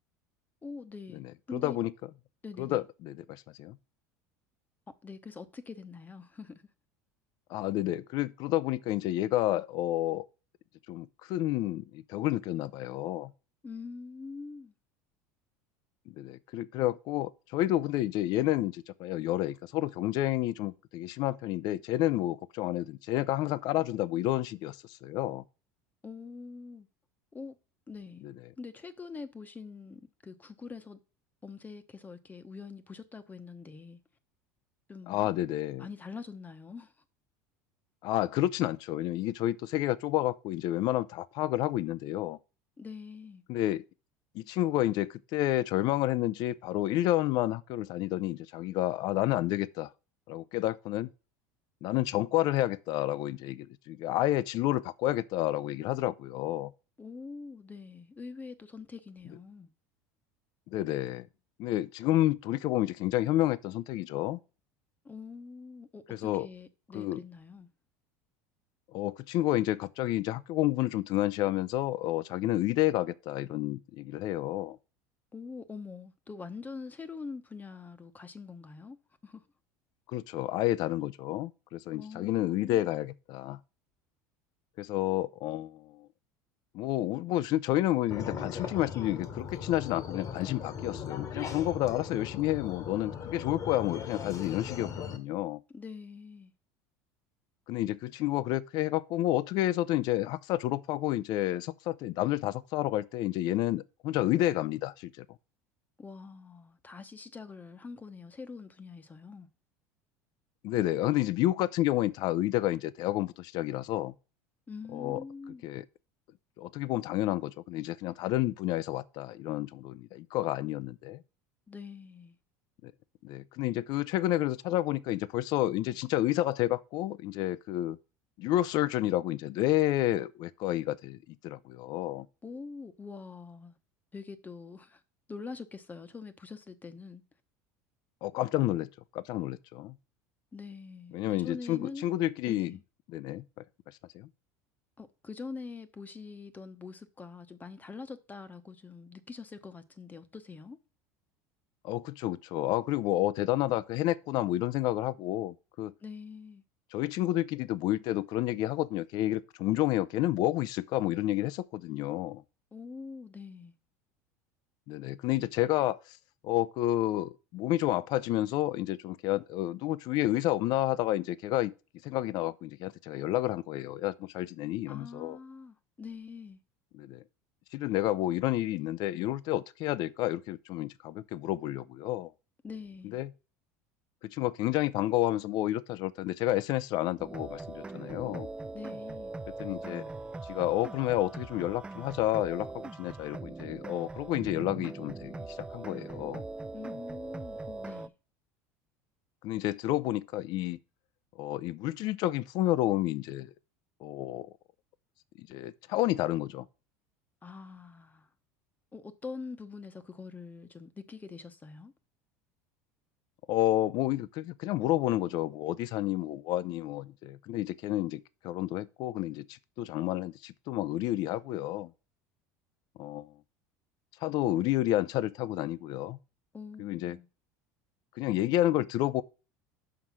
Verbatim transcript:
오 네. 네네. 그러다 근데 보니까 네네. 그러다 네네 말씀하세요. 어 네. 그래서 어떻게 됐나요? 아 네네. 그래 그러다 보니까 인제 얘가 어 이제 좀 큰 이 벽을 느꼈나 봐요. 음. 네네. 그래 그래 갖고 저희도 근데 이제 얘는 인제 약간 여 열애 그러니까 서로 경쟁이 좀 되게 심한 편인데 쟤는 뭐 걱정 안 해도 된 쟤가 항상 깔아 준다 뭐 이런 식이었었어요. 어. 어 네. 네네. 근데 최근에 보신 그 구글에서 검색해서 이렇게 우연히 보셨다고 했는데 좀 아 네네. 많이 달라졌나요? 아 그렇진 않죠. 왜냐면 이게 저희 또 세계가 좁아 갖고 인제 웬만하면 다 파악을 하고 있는데요. 네. 근데 이 친구가 인제 그때 절망을 했는지 바로 일 년만 학교를 다니더니 이제 자기가 '아 나는 안 되겠다.'라고 깨닫고는 "나는 전과를 해야겠다."라고 인제 얘기를 했죠. 이게 "아예 진로를 바꿔야겠다."라고 얘기를 하더라고요. 오 네. 의외의 또 네. 선택이네요. 네네. 근데 지금 돌이켜 보면 이제 굉장히 현명했던 선택이죠. 어. 어 그래서 어떻게 네 그 그랬나요? 어 그 친구가 인제 갑자기 이제 학교 공부는 좀 등한시하면서 어 자기는 "의대에 가겠다." 이런 얘기를 해요. 오 어머. 또 완전 새로운 분야로 가신 건가요? 그렇죠. 아예 다른 거죠. 그래서 인제 자기는 어. "의대에 가야겠다." 그래서 어 뭐 우리 뭐 저 저희는 뭐 근데 반 솔직히 말씀드리면 그렇게 친하진 않고 그냥 반신반기였어요. 뭐 "그냥 그런 거보다 알아서 열심히 해. 뭐 너는 그게 좋을 거야." 뭐 그냥 다들 이런 식이었거든요. 네. 근데 이제 그 친구가 그렇게 해 갖고 뭐 어떻게 해서든 인제 학사 졸업하고 인제 석사 때 남들 다 석사하러 갈 때 인제 얘는 혼자 의대에 갑니다 실제로. 와. 다시 시작을 한 거네요, 새로운 분야에서요. 네네. 아 근데 이제 미국 같은 경우에는 다 의대가 인제 대학원부터 시작이라서 어 음. 그렇게 어떻게 보면 당연한 거죠. 근데 이제 그냥 "다른 분야에서 왔다." 이런 정도입니다. 이과가 아니었는데. 네. 네 네. 근데 인제 그 최근에 그래서 찾아보니까 이제 벌써 인제 진짜 의사가 돼 갖고 인제 그 neurosurgeon이라고 인제 뇌외과의가 돼 있더라고요. 오 우와. 되게 또 놀라셨겠어요, 처음에 보셨을 때는. 어 깜짝 놀랐죠. 깜짝 놀랐죠. 네. 왜냐면 인제 친구 그전에는 친구들끼리 네네. 네네. 말 말씀하세요. 어 그전에 보시던 모습과 좀 많이 달라졌다라고 좀 느끼셨을 것 같은데 어떠세요? 어 그쵸, 그쵸. 아 그리고 뭐 '어 대단하다. 그 해냈구나.' 뭐 이런 생각을 하고 그 네. 저희 친구들끼리도 모일 때도 그런 얘기 하거든요. 걔 얘기를 종종 해요. "걔는 뭐 하고 있을까?" 뭐 이런 얘기를 했었거든요. 오 네. 네네. 근데 이제 제가 어 그 몸이 좀 아파지면서 인제 좀 걔한 어 "누구 주위에 의사 없나?" 하다가 인제 걔가 이 생각이 나 갖고 인제 걔한테 제가 연락을 한 거예요. "야 뭐 잘 지내니?" 이러면서. 아 네. 네네. "실은 내가 뭐 이런 일이 있는데 이럴 때 어떻게 해야 될까?" 이렇게 좀 인제 가볍게 물어보려고요. 네. 근데 그 친구가 굉장히 반가워하면서 뭐 이렇다 저렇다 근데 제가 에스엔에스를 안 한다고 말씀드렸잖아요. 네. 그랬더니 인제 지가 "어 그러면 야 어떻게 좀 연락 좀 하자. 연락하고 지내자." 이러고 인제 어 그러고 인제 연락이 좀 되기 시작한 거예요. 음. 오 네. 근데 이제 들어보니까 이 어 이 물질적인 풍요로움이 인제 어 이제 차원이 다른 거죠. 아. 어 어떤 부분에서 그거를 좀 느끼게 되셨어요? 어 뭐 이거 그렇게 그냥 물어보는 거죠. 뭐 "어디 사니?" 뭐 "뭐 하니?" 뭐 인제 근데 이제 걔는 인제 결혼도 했고 근데 인제 집도 장만을 했는데 집도 막 으리으리하고요. 어 차도 으리으리한 차를 타고 다니고요. 그리고 인제 어. 그냥 얘기하는 걸 들어보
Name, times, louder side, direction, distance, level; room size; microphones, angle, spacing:
voice 1, 0.6-1.2 1.5-1.8 2.4-2.9 5.0-6.7 13.6-14.7 26.0-26.9 27.3-27.6 27.9-28.2 28.6-31.0 31.4-34.0 34.9-35.3 35.8-36.9 42.8-43.4 57.0-59.7 65.0-67.7 75.3-79.0 79.2-79.4 82.0-82.9 95.7-96.5 106.0-109.5 114.7-115.6 121.7-122.4 132.4-133.8 134.1-135.0 135.3-137.2 140.5-142.1 142.5-142.8 145.0-150.8 156.0-156.6 162.7-163.7 174.9-176.6 182.6-183.2 188.7-189.3 196.7-198.1 207.4-208.3 208.9-211.9 226.5-227.3, left 4 dB, 20° left, 0.9 m, -44 dB
voice 2, 1.1-1.9 2.6-3.8 7.5-10.3 10.9-13.3 16.1-25.4 28.2-28.3 35.1-35.9 38.0-42.4 43.5-43.8 44.3-49.9 50.3-51.1 51.8-56.7 60.7-61.3 61.6-64.4 66.1-66.5 66.9-67.2 68.9-74.8 80.1-83.6 84.8-86.1 86.7-95.6 97.7-105.3 110.6-114.1 114.9-115.2 115.6-115.8 116.6-121.2 122.8-122.9 123.2-128.0 128.4-132.3 138.2-138.9 139.1-140.0 141.1-142.8 143.1-143.4 144.1-144.3 151.8-155.9 156.9-162.4 164.9-166.2 166.4-171.7 172.0-175.4 176.9-177.2 177.7-182.3 183.1-183.3 184.2-188.5 189.6-190.0 190.5-196.4 199.4-200.8 201.4-203.5 204.0-204.5 205.4-206.7 213.5-221.9 223.0-223.3 224.2-226.2 226.8-227.2 228.2-229.2, left 15 dB, 55° left, 0.5 m, -30 dB
sound 1, 88.1-95.2, left 7 dB, 40° left, 1.2 m, -39 dB
sound 2, 187.2-198.1, right 3 dB, 10° right, 0.4 m, -41 dB
5.8 x 4.8 x 6.0 m
supercardioid pair, 95°, 8 cm